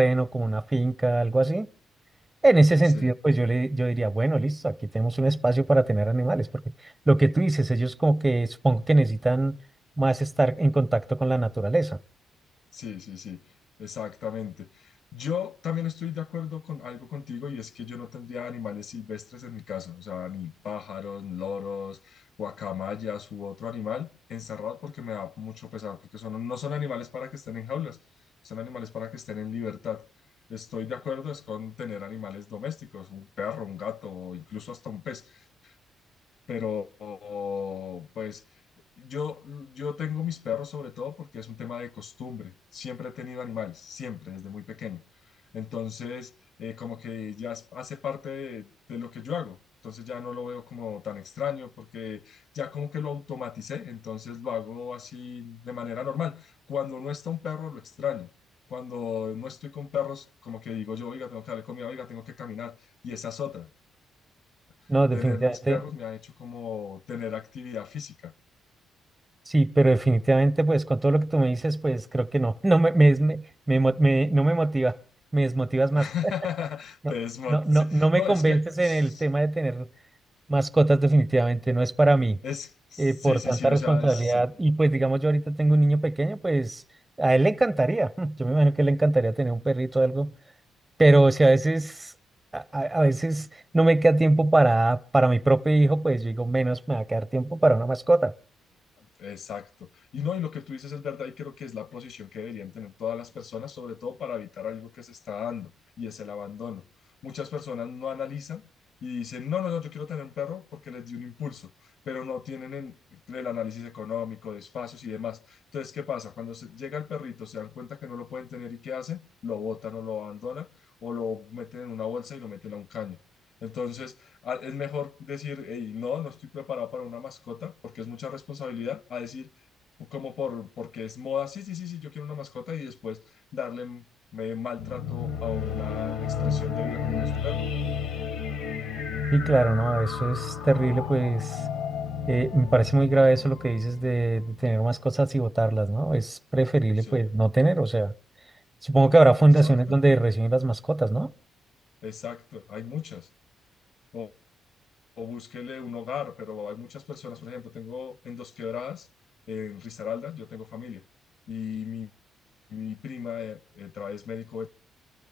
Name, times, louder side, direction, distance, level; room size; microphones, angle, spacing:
voice 1, 0.0-1.7 2.4-6.5 7.1-9.6 10.0-12.0 64.9-65.8 69.5-75.0 75.3-76.1 77.5-79.9 80.5-82.4 83.0-86.8 87.2-90.3 91.0-92.1 92.5-93.5 93.7-98.3 139.3-141.6 142.3-148.1 148.8-151.3, right 2 dB, 15° right, 0.6 m, -22 dB
voice 2, 12.7-13.4 13.8-28.0 28.4-30.1 30.5-35.7 36.5-38.4 39.0-45.0 45.5-46.3 46.6-49.6 49.8-58.3 58.7-62.8 63.0-63.7 65.1-68.3 75.9-79.2 82.4-84.5 99.2-105.7 106.0-106.8 107.2-108.7 109.0-120.7 121.0-123.2 123.6-129.5 130.0-133.2 133.5-134.1 134.3-137.6 147.0-147.3 149.4-150.0 152.0-153.3 154.1-154.3 155.2-159.1 159.5-161.0 161.5-162.1 162.7-164.7, left 7 dB, 65° left, 0.6 m, -35 dB
sound 1, 134.8-145.0, left 7 dB, 90° left, 0.9 m, -32 dB
25.0 x 14.0 x 3.6 m
cardioid pair, 90°, 0 cm